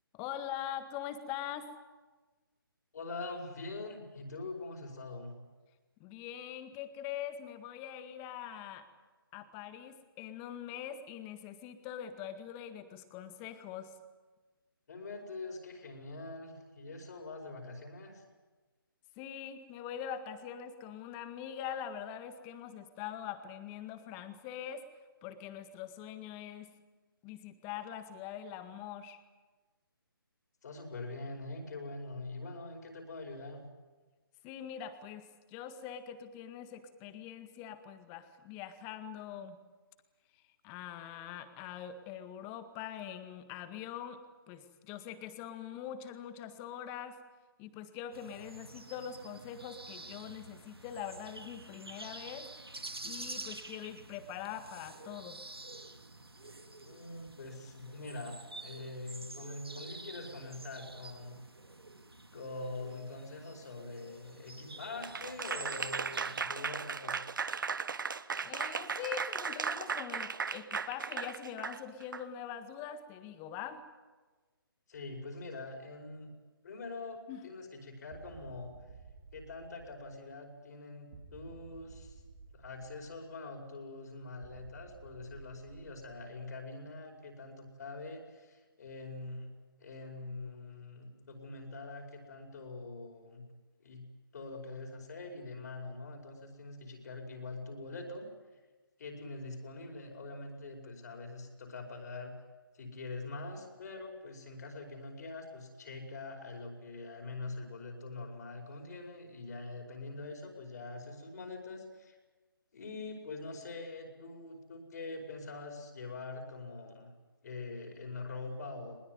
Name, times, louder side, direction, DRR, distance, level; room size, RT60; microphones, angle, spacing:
voice 1, 0.1-1.7 6.0-8.9 9.3-14.0 19.2-24.9 25.2-26.7 27.2-29.2 34.4-39.6 40.6-44.2 44.5-47.2 47.6-52.5 53.0-55.4 68.4-73.8 77.3-77.4, left 9 dB, 20° left, 10 dB, 1.9 m, -43 dB
voice 2, 2.9-5.3 14.9-18.2 30.6-33.6 56.8-61.4 62.3-67.3 74.9-76.3 76.6-78.8 79.3-82.2 82.5-89.5 89.8-93.5 93.8-94.1 94.3-98.3 99.0-102.4 102.7-112.2 112.7-117.1 117.4-119.0, left 3 dB, 45° left, 3 dB, 5.2 m, -44 dB
sound 1, 48.1-66.4, right 2 dB, 85° right, 2.2 m, -48 dB
Applause / Crowd, 65.0-72.2, right 5 dB, 60° right, 1.2 m, -36 dB
Scary Foley, 78.1-80.4 81.1-83.4 84.4-86.7, right 4 dB, 40° right, 3.9 m, -54 dB
21.5 x 21.5 x 9.5 m, 1.3 s
figure-of-eight pair, 145°, 12 cm